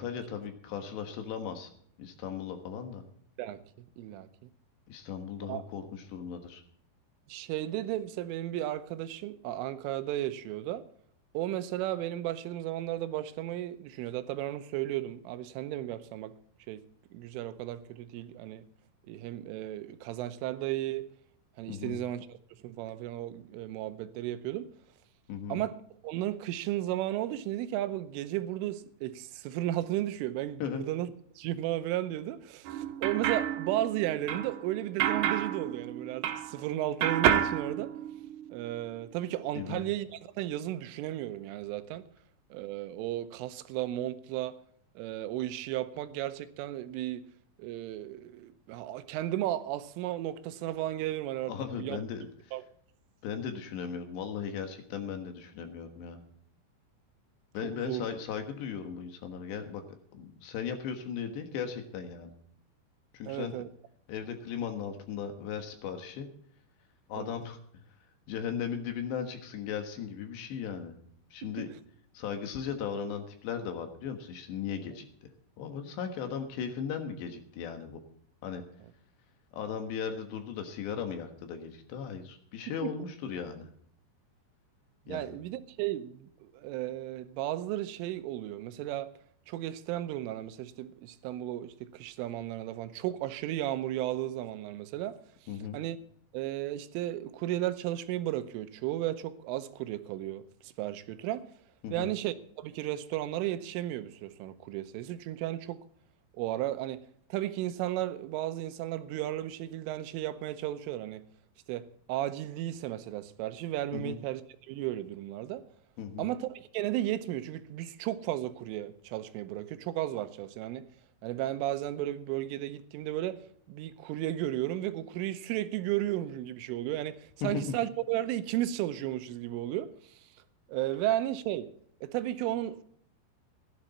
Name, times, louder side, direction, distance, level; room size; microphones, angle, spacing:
voice 1, 0.0-1.7 2.0-3.0 4.9-6.6 21.7-22.0 25.3-25.6 30.6-30.9 39.5-39.8 51.5-52.5 53.2-56.2 57.5-59.8 60.1-62.3 63.1-63.5 64.1-66.3 67.1-67.6 68.3-71.0 71.3-71.7 72.1-75.3 75.6-78.0 78.4-78.6 79.5-83.7 85.1-85.3 95.5-95.8 101.8-102.1 113.9-114.2 116.0-116.3 127.4-127.6, left 7 dB, 70° left, 3.4 m, -37 dB
voice 2, 4.0-4.3 5.5-5.6 7.3-10.8 11.3-16.3 16.7-16.8 17.1-18.6 19.1-21.1 21.6-22.4 22.6-24.7 25.5-25.8 26.0-31.1 31.4-37.9 38.5-42.0 42.5-44.6 45.0-47.3 47.6-52.0 52.5-52.6 57.6-58.1 63.3-63.7 67.2-67.3 71.4-71.7 82.8-82.9 85.1-89.1 89.5-95.2 95.7-96.0 96.3-101.4 101.9-105.8 106.3-107.0 107.3-111.2 111.7-114.4 114.7-115.6 116.2-120.8 121.2-123.4 123.7-130.2 130.7-131.7 132.0-132.8, right 14 dB, 90° right, 3.4 m, -34 dB
sound 1, 32.7-36.7 37.0-38.5, right 10 dB, 70° right, 2.7 m, -30 dB
16.0 x 11.0 x 4.2 m
omnidirectional pair, 5.6 m